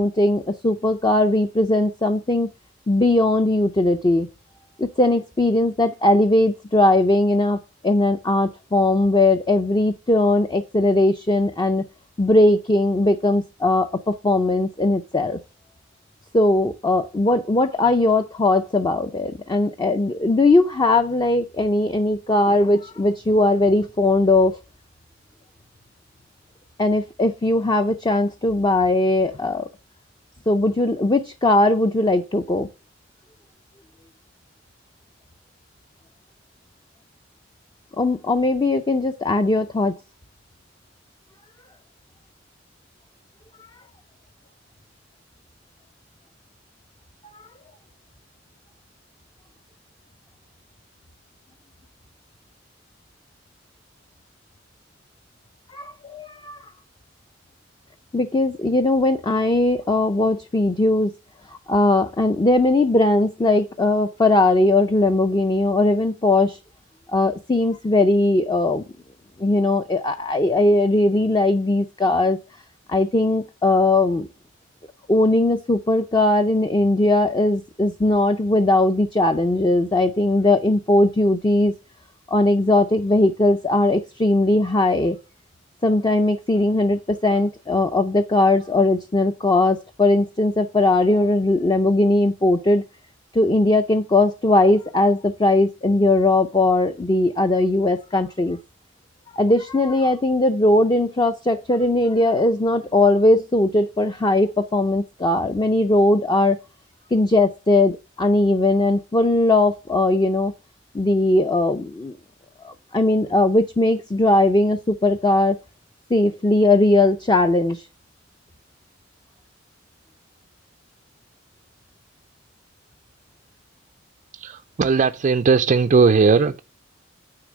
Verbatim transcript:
Counting, a supercar represents something beyond utility. It's an experience that elevates driving in a in an art form where every turn, acceleration, and braking becomes uh, a performance in itself. So, uh, what what are your thoughts about it? And, and do you have like any any car which which you are very fond of? And if if you have a chance to buy, uh, so would you which car would you like to go? Or, or maybe you can just add your thoughts. Because you know when I uh, watch videos, uh, and there are many brands like uh, Ferrari or Lamborghini or even Porsche, uh, seems very uh, you know I, I I really like these cars. I think um, owning a supercar in India is is not without the challenges. I think the import duties on exotic vehicles are extremely high, sometimes exceeding one hundred percent uh, of the car's original cost. For instance, a Ferrari or a Lamborghini imported to India can cost twice as the price in Europe or the other U S countries. Additionally, I think the road infrastructure in India is not always suited for high performance car. Many roads are congested, uneven, and full of uh, you know the um, I mean, uh, which makes driving a supercar safely a real challenge. Well, that's interesting to hear.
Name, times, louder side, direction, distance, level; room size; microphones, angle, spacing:
voice 1, 0.0-2.5 2.9-4.3 4.8-11.8 12.2-15.4 16.3-24.6 26.8-29.7 30.5-32.7 38.0-39.9 55.7-56.6 58.1-61.1 61.7-66.6 67.1-68.8 69.4-72.4 72.9-74.3 75.1-81.7 82.3-85.2 85.8-92.8 93.3-98.6 99.3-106.6 107.1-110.5 110.9-112.2 112.6-115.6 116.1-117.9, left 2 dB, 25° left, 0.4 m, -19 dB
voice 2, 124.3-126.6, right 5 dB, 40° right, 0.3 m, -18 dB
9.6 x 3.3 x 6.2 m
head